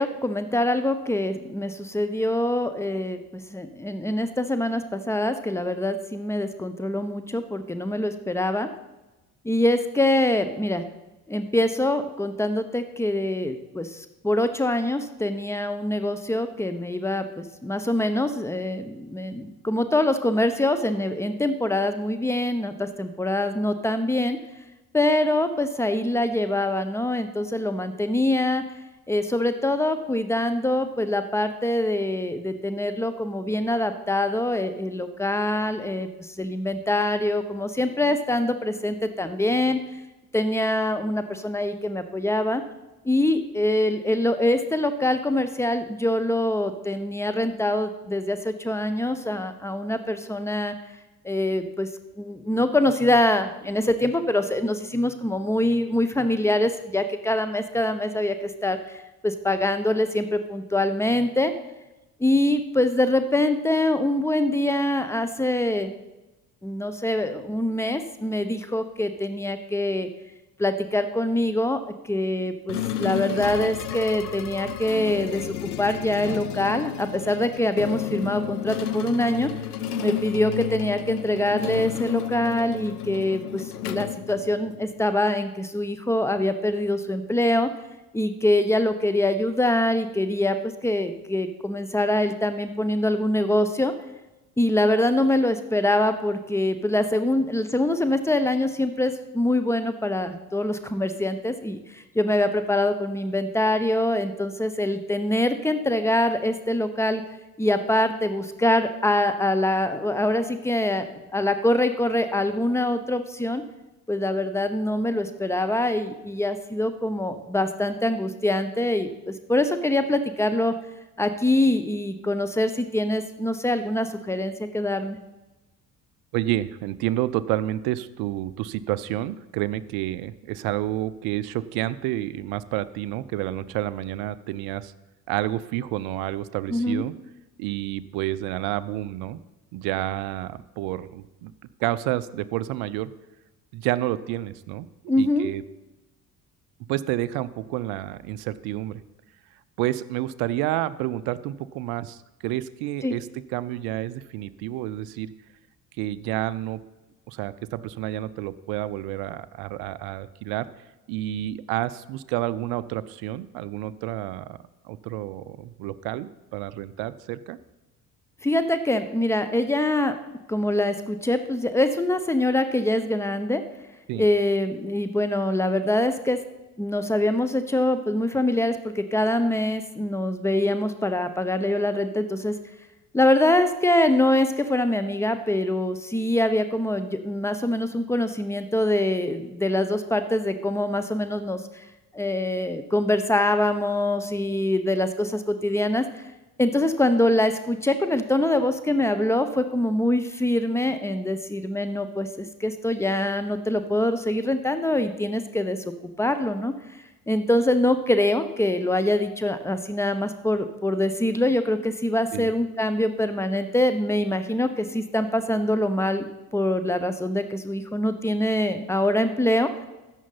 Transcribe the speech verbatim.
Comentar algo que me sucedió, eh, pues, en en estas semanas pasadas, que la verdad sí me descontroló mucho porque no me lo esperaba. Y es que, mira, empiezo contándote que, pues, por ocho años tenía un negocio que me iba, pues, más o menos, eh, me como todos los comercios, en e en temporadas muy bien, en otras temporadas no tan bien, pero, pues, ahí la llevaba, ¿no? Entonces lo mantenía, eh, sobre todo cuidando, pues, la parte de de tenerlo como bien adaptado, eh, el local, eh, pues, el inventario, como siempre estando presente también. Tenía una persona ahí que me apoyaba y el el lo este local comercial yo lo tenía rentado desde hace ocho años a a una persona, eh, pues, no conocida en ese tiempo, pero se nos hicimos como muy muy familiares, ya que cada mes cada mes había que estar, pues, pagándole siempre puntualmente. Y, pues, de repente, un buen día, hace, no sé, un mes, me dijo que tenía que platicar conmigo, que, pues, la verdad es que tenía que desocupar ya el local, a pesar de que habíamos firmado contrato por un año, me pidió que tenía que entregarle ese local y que, pues, la situación estaba en que su hijo había perdido su empleo y que ella lo quería ayudar y quería, pues, que que comenzara él también poniendo algún negocio. Y la verdad no me lo esperaba porque, pues, la segun el segundo semestre del año siempre es muy bueno para todos los comerciantes y yo me había preparado con mi inventario. Entonces, el tener que entregar este local y aparte buscar a a la ahora sí que a la corre y corre alguna otra opción, pues, la verdad no me lo esperaba y y ha sido como bastante angustiante y, pues, por eso quería platicarlo aquí y conocer si tienes, no sé, alguna sugerencia que darme. Oye, entiendo totalmente s tu tu situación. Créeme que es algo que es choqueante y más para ti, ¿no? Que de la noche a la mañana tenías algo fijo, ¿no? Algo establecido Ujú. y, pues, de la nada, bum, ¿no? Ya por causas de fuerza mayor ya no lo tienes, ¿no? Y Ujú. que, pues, te deja un poco en la incertidumbre. Pues, me gustaría preguntarte un poco más, ¿crees que Sí. este cambio ya es definitivo? Es decir, que ya no, o sea, que esta persona ya no te lo pueda volver a a a a alquilar, ¿y has buscado alguna otra opción, alguna otra otro local para rentar cerca? Fíjate que, mira, ella, como la escuché, pues, ya es una señora que ya es grande, Sí. eh, y bueno, la verdad es que es nos habíamos hecho, pues, muy familiares porque cada mes nos veíamos para pagarle yo la renta. Entonces, la verdad es que no es que fuera mi amiga, pero sí había como yo más o menos un conocimiento de de las dos partes, de cómo más o menos nos, eh, conversábamos y de las cosas cotidianas. Entonces, cuando la escuché con el tono de voz que me habló, fue como muy firme en decirme: "No, pues, es que esto ya no te lo puedo seguir rentando y tienes que desocuparlo", ¿no? Entonces, no creo que lo haya dicho así nada más por por decirlo, yo creo que sí va a ser Sí. un cambio permanente. Me imagino que sí están pasándolo mal por la razón de que su hijo no tiene ahora empleo.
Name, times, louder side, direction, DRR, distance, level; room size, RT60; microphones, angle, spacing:
voice 1, 0.0-8.7 9.4-10.8 11.3-24.4 24.9-28.6 29.1-39.8 40.3-42.6 43.0-50.7 51.2-51.9 52.2-58.8 59.2-61.5 62.2-65.9 66.6-70.1 70.6-71.8 72.1-79.5 80.0-87.7 88.1-90.6 90.8-93.9 94.6-107.2 107.6-111.1 111.3-113.6 114.1-120.7 121.2-125.2 136.7-137.0 145.1-145.5 153.0-153.1 168.4-170.2 170.5-173.6 174.2-176.4 176.8-182.5 183.1-191.6 192.1-196.2 196.6-205.8 206.0-206.7 207.3-219.7, left 1 dB, 5° left, 10 dB, 1.0 m, -24 dB
sound 1, 72.7-85.0, left 12 dB, 80° left, 0.6 m, -32 dB
voice 2, 126.3-134.9 135.3-137.1 137.6-139.4 139.7-141.5 141.8-143.1 143.7-145.6 146.8-149.0 149.8-155.3 156.0-156.8 157.3-160.7 161.1-164.6 164.9-167.6 174.1-174.2 212.3-212.5, right 15 dB, 55° right, 15 dB, 0.6 m, -29 dB
13.5 x 9.0 x 4.1 m, 1.1 s
figure-of-eight pair, 55°, 46 cm